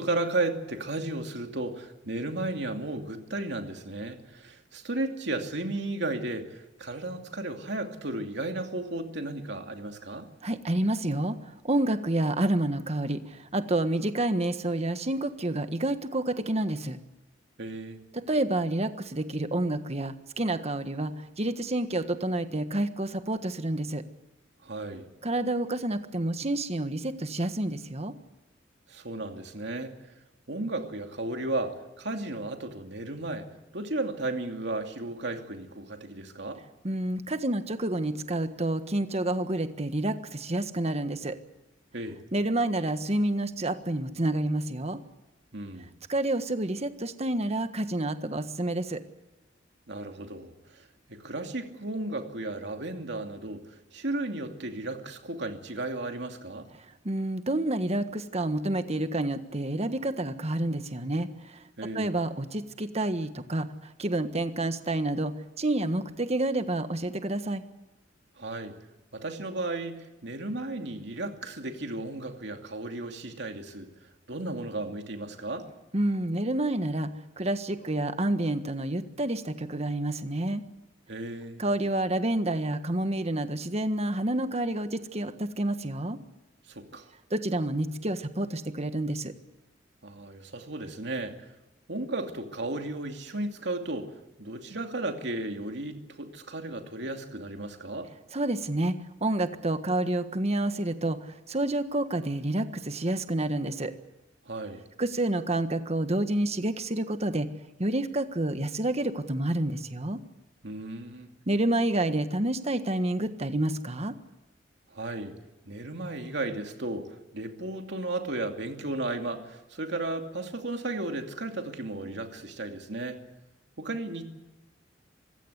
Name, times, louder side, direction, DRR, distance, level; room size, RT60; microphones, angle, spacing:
voice 1, 0.0-10.3 17.6-18.0 24.6-25.1 28.9-29.9 30.5-36.6 41.9-42.2 45.5-45.9 49.9-56.7 61.8-62.1 68.4-68.8 69.1-73.9 74.3-75.7 81.1-81.6 86.7-87.1 90.0-91.5 91.9-98.1 104.4-104.8 110.6-111.3 114.9-115.3 115.7-123.2 123.8-124.2, right 2 dB, 65° right, 5 dB, 2.7 m, -34 dB
voice 2, 10.4-11.4 11.6-17.0 18.1-24.0 25.2-28.1 36.8-41.4 42.3-45.0 46.1-49.0 57.0-61.5 61.9-63.7 64.0-67.6 75.9-77.1 77.4-80.6 81.6-86.2 87.3-89.3 98.3-103.9 105.0-107.5 107.8-110.2 111.5-114.1, right 1 dB, 35° right, 9 dB, 1.5 m, -29 dB
26.0 x 16.5 x 8.3 m, 1.0 s
head